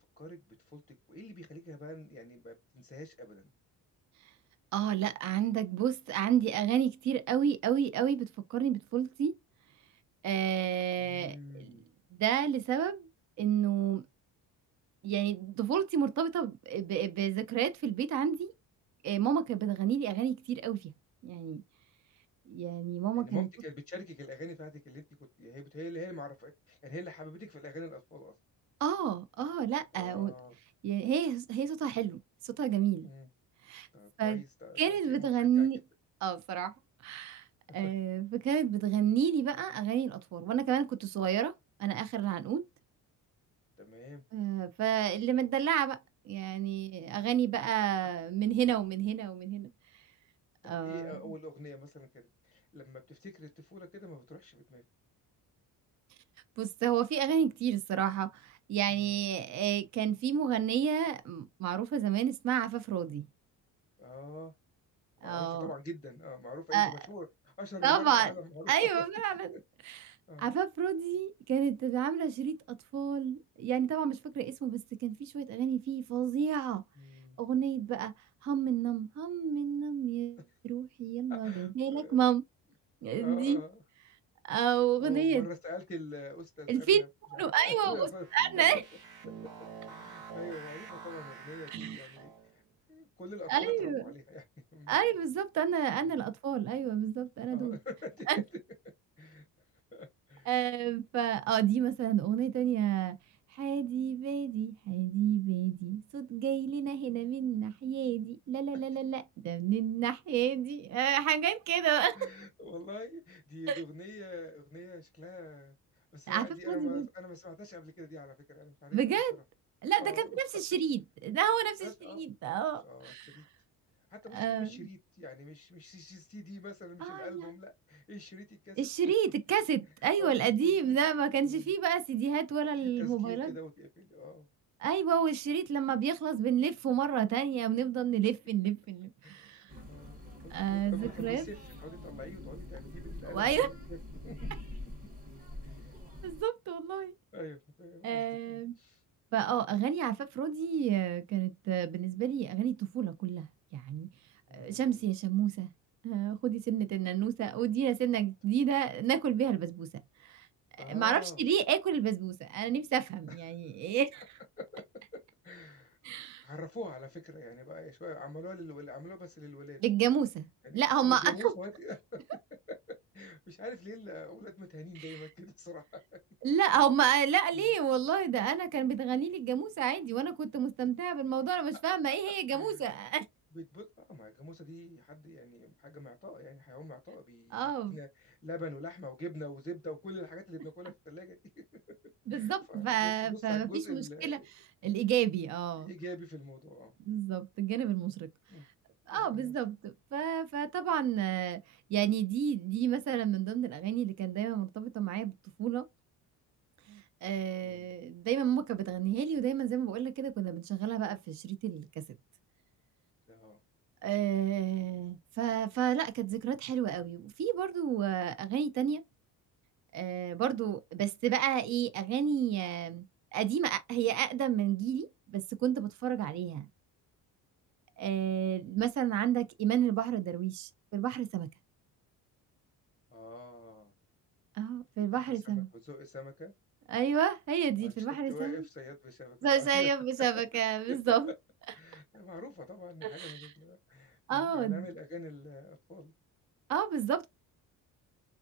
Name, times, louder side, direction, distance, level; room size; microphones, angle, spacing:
voice 1, 0.2-3.5 11.0-11.9 23.1-25.0 25.4-28.3 29.9-30.6 33.0-33.3 33.9-35.7 37.8-37.9 43.8-44.2 50.6-54.8 58.9-59.1 64.0-64.5 65.2-69.0 69.5-69.6 69.9-70.6 77.0-77.4 81.3-82.2 83.1-83.8 85.0-87.1 87.3-88.2 88.6-88.7 89.4-89.5 89.8-92.6 92.9-94.4 94.7-94.9 96.0-96.2 97.5-98.4 99.2-99.4 99.9-100.5 112.2-119.2 120.0-120.4 121.8-122.2 122.5-123.4 124.1-128.9 130.2-131.0 131.4-131.7 132.8-134.5 139.2-144.0 144.2-144.5 145.6-146.0 147.3-149.0 154.5-155.0 160.8-161.4 163.3-163.4 164.6-164.8 165.1-166.0 166.4-169.8 170.6-172.2 172.7-176.2 182.5-182.9 183.5-191.6 192.3-194.5 195.7-196.9 198.5-198.6 199.1-199.6 207.6-207.9 213.3-213.6 233.1-233.9 235.0-236.5 237.8-239.9 240.9-241.1 241.7-246.1, left 1 dB, 20° left, 0.7 m, -45 dB
voice 2, 4.7-9.3 10.2-11.7 12.2-13.1 13.4-14.0 15.0-18.5 19.0-20.9 21.2-21.6 22.5-23.5 28.8-30.3 30.8-32.2 32.4-33.1 33.7-33.9 34.2-34.4 34.8-35.8 36.2-36.7 37.0-37.4 37.7-41.5 41.8-42.6 44.3-46.0 46.3-49.7 50.6-51.2 56.6-63.2 65.2-65.7 66.7-66.9 67.8-68.3 68.7-69.6 69.8-72.6 72.9-76.8 77.4-78.1 78.4-80.4 80.6-82.4 83.0-83.6 84.5-85.5 86.7-87.0 87.3-88.8 91.7-92.0 93.5-94.0 94.9-97.8 98.3-98.4 100.5-103.2 103.5-112.2 113.7-113.8 116.3-117.1 118.9-119.4 119.8-123.3 124.3-124.8 127.0-127.5 128.8-133.6 134.8-139.7 140.5-141.5 143.3-143.7 146.2-147.1 148.0-148.7 149.3-153.5 153.7-154.1 154.5-155.7 156.0-159.9 160.2-160.5 160.9-164.2 166.0-166.4 169.8-170.5 170.7-171.5 175.0-175.3 176.4-183.2 187.5-188.0 192.3-194.4 194.8-195.9 197.0-198.3 199.1-201.6 201.9-205.3 205.6-205.8 206.9-211.9 214.0-219.0 219.9-223.0 223.3-226.7 228.0-231.5 234.6-235.7 236.9-238.6 239.4-241.3 243.0-243.5 244.3-244.8 246.7-247.3, right 10 dB, 40° right, 0.5 m, -30 dB
sound 1, 88.1-92.5, right 7 dB, 60° right, 0.9 m, -47 dB
sound 2, 139.7-146.4, left 1 dB, 20° right, 1.0 m, -45 dB
3.4 x 2.3 x 2.5 m
supercardioid pair, 75°, 43 cm